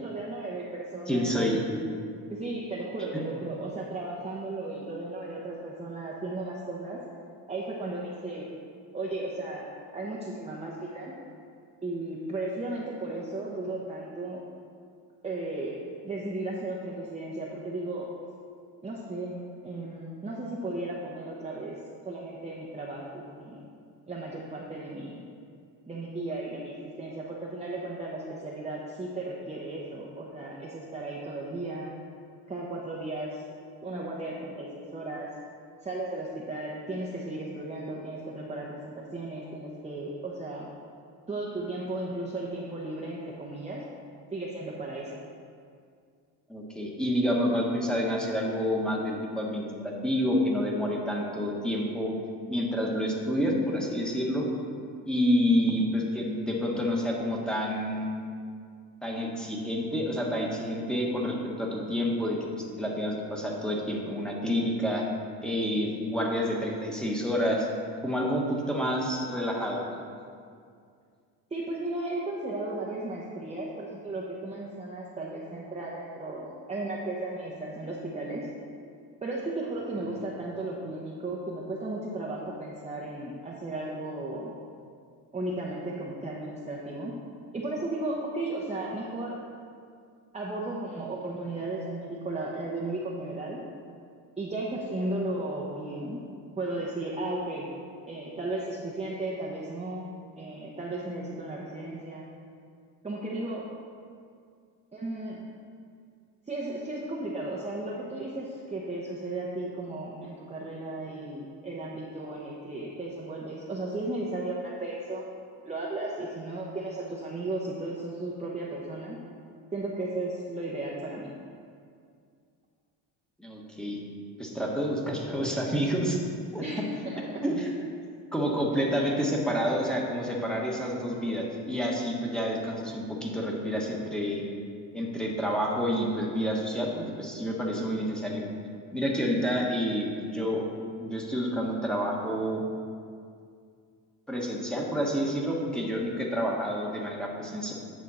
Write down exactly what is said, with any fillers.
Rodeándome de ¿Quién personas soy? sí, te lo juro, te lo juro. O sea, trabajándolo y rodeándome de otras personas, viendo más cosas, ahí fue cuando dije, oye, o sea, hay muchísima más vida y precisamente por eso dudo tanto eh, decidir hacer otra residencia, porque digo, no sé, em, no sé si pudiera poner otra vez solamente mi trabajo como la mayor parte de mi, de mi día y de mi existencia, porque al final de cuentas la especialidad sí te requiere eso, o sea, es estar ahí todo el día, cada cuatro días, una guardia de treinta y seis horas, sales del hospital, tienes que seguir estudiando, tienes que preparar presentaciones, tienes que, o sea, todo tu tiempo, incluso el tiempo libre, entre comillas, sigue siendo para eso. Ok, y digamos, ¿no has pensado en hacer algo más de tipo administrativo, que no demore tanto tiempo mientras lo estudias, por así decirlo? Y pues que de pronto no sea como tan, tan exigente, o sea, tan exigente con respecto a tu tiempo, de que pues te la tengas que pasar todo el tiempo en una clínica, eh, guardias de treinta y seis horas, como algo un poquito más relajado, digamos. Sí, pues mira, he considerado varias maestrías, por ejemplo, lo que tú mencionas tal vez entra dentro, hay una que es de administración de hospitales, pero es que te juro que me gusta tanto lo clínico que me cuesta mucho trabajo pensar en hacer algo únicamente como que administrativo. Y por eso digo, ok, o sea, mejor abordo como oportunidades de médico, la- eh, de médico general y ya ejerciéndolo bien, puedo decir, ah, ok, eh, tal vez es suficiente, tal vez no, eh, tal vez necesito una residencia. Como que digo, mm, sí es, sí es complicado. O sea, lo que tú dices que te sucede a ti como en tu carrera y el ámbito en el que te desenvuelves, o sea, si es necesario hablar de eso, lo hablas y si no, tienes a tus amigos y todos son su propia persona. Siento que eso es lo ideal para mí. Ok, pues trato de buscar nuevos amigos, como completamente separado, o sea, como separar esas dos vidas y así pues ya descansas un poquito, respiras entre, entre trabajo y pues vida social, porque pues sí me parece muy necesario. Mira que ahorita eh, pues yo, yo estoy buscando trabajo presencial, por así decirlo, porque yo nunca he trabajado de manera presencial.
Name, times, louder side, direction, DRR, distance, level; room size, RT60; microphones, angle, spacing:
voice 1, 0.0-1.9 2.3-7.0 7.5-8.5 8.9-9.7 9.9-11.2 11.8-14.4 15.2-15.8 16.0-18.1 18.8-21.8 22.0-23.7 24.1-25.2 25.8-31.9 32.5-33.4 33.8-35.3 35.8-40.7 41.3-43.8 44.3-45.1 71.5-78.5 79.2-84.6 85.3-87.2 87.5-89.4 90.3-93.6 94.4-96.2 96.6-97.7 98.1-100.0 100.4-102.3 103.0-103.6 104.9-105.4 106.5-115.3 115.6-119.2 119.7-121.3 126.6-127.4, right 2 dB, 15° right, -5 dB, 0.9 m, -35 dB
voice 2, 1.1-1.6 46.5-52.1 52.5-54.5 55.1-58.1 59.0-65.0 65.4-67.7 68.0-69.8 123.4-124.0 124.4-126.2 126.5-126.9 127.4-127.7 128.3-134.4 134.9-138.4 138.9-140.6 141.0-142.6 144.3-147.7, equal, ahead, -2 dB, 1.3 m, -28 dB
9.3 x 6.2 x 4.1 m, 2.2 s
cardioid pair, 115°, 43 cm